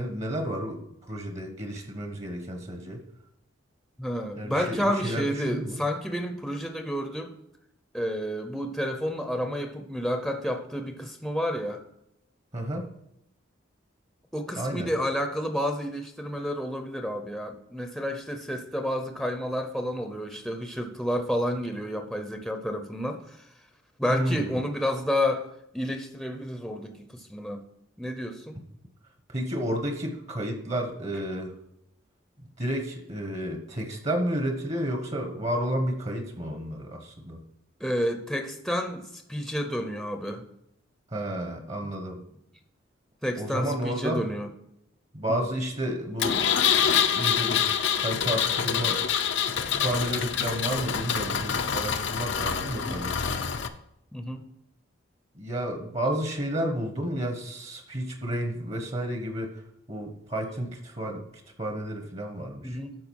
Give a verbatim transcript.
Neler var o projede geliştirmemiz gereken sence? Ha, Yani bir belki şey bir abi şeyler şeydi düşündün mü? sanki benim projede gördüğüm e, bu telefonla arama yapıp mülakat yaptığı bir kısmı var ya, Hı hı. o kısmı ile Aynen. alakalı bazı iyileştirmeler olabilir abi ya. Mesela işte seste bazı kaymalar falan oluyor, işte hışırtılar falan geliyor yapay zeka tarafından. Belki Hmm. onu biraz daha iyileştirebiliriz oradaki kısmını. Ne diyorsun? Peki oradaki kayıtlar e, direkt e, teksten mi üretiliyor yoksa var olan bir kayıt mı onlar aslında? E, text'ten speech'e dönüyor abi. He, anladım. O Text'ten zaman speech'e oradan dönüyor. bazı işte bu nedir, kayıt arttırma kütüphaneleri falan var mı bilmiyorum. Bir araştırmak lazım da tabii. Hı hı. Ya bazı şeyler buldum ya SpeechBrain vesaire gibi bu Python kütüphane, kütüphaneleri falan Hı varmış. hı.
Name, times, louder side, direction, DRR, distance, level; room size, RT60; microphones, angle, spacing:
voice 1, 0.0-3.0 4.3-5.8 12.5-12.9 14.6-14.9 24.1-24.6 29.3-31.5 32.6-37.4 41.1-42.2 43.4-44.3 45.1-46.5 47.1-49.0 49.7-53.1 55.3-59.5 59.9-61.2 61.6-62.8, right 1 dB, 35° right, 4 dB, 1.2 m, -31 dB
voice 2, 4.0-7.3 7.9-11.8 14.3-23.5 24.0-27.6 28.0-28.6 37.8-40.4 43.2-44.5 52.7-53.0 54.1-54.4 62.6-63.0, equal, ahead, 5 dB, 0.8 m, -30 dB
Engine, 46.2-53.7, left 8 dB, 65° left, 0.7 m, -26 dB
12.5 x 4.8 x 4.7 m, 0.77 s
head